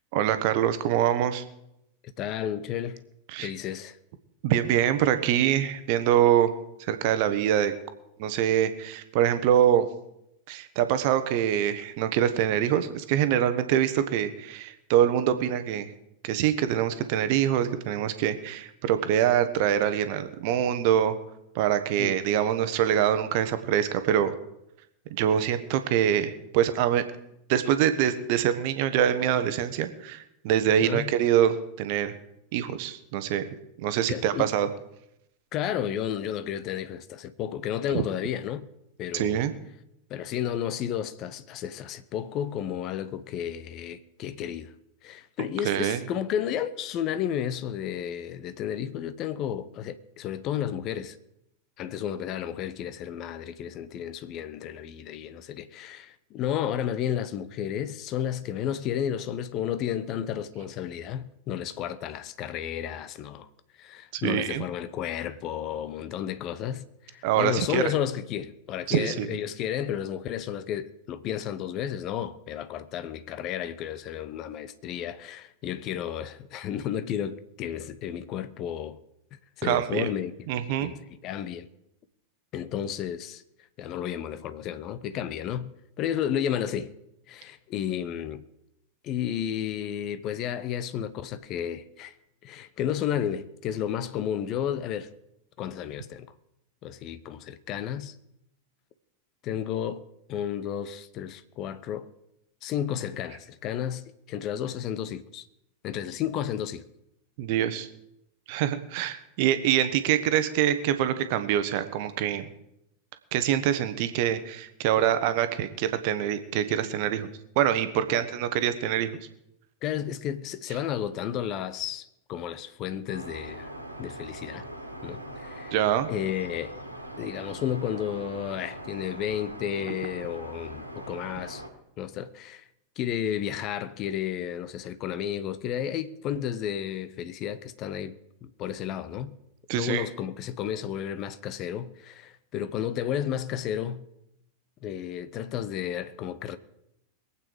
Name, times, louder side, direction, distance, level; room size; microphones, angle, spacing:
voice 1, 0.1-1.4 3.3-3.5 4.4-6.5 6.8-7.7 8.2-9.9 10.5-15.9 16.2-21.2 21.5-24.3 25.1-27.0 27.5-32.2 32.5-33.4 33.8-34.7 37.9-38.0 39.1-39.5 45.6-46.0 64.1-64.6 67.2-67.9 68.9-69.3 79.6-80.1 80.5-80.9 107.4-107.9 108.5-112.5 113.3-117.3 117.5-119.1 125.7-126.1 139.7-140.0, right 10 dB, 45° right, 1.2 m, -24 dB
voice 2, 2.2-3.0 3.4-4.0 22.0-22.1 30.8-31.1 34.1-34.5 35.5-38.7 39.0-39.4 40.1-44.7 45.0-51.2 51.8-63.5 63.8-79.0 79.6-80.3 80.8-80.9 81.2-81.7 82.5-83.4 83.8-86.9 87.3-88.4 89.0-92.1 92.4-95.1 95.6-96.3 96.8-98.1 99.4-100.0 100.3-102.1 102.6-105.4 105.8-106.8 118.1-118.2 119.8-123.7 124.0-124.7 125.0-125.8 126.1-126.7 127.2-131.6 132.0-132.6 133.0-139.4 139.7-144.1 144.8-146.6, left 10 dB, 35° left, 1.0 m, -32 dB
sound 1, 123.1-131.7, right 1 dB, 85° right, 1.9 m, -41 dB
22.5 x 8.6 x 4.8 m
figure-of-eight pair, 90°, 0 cm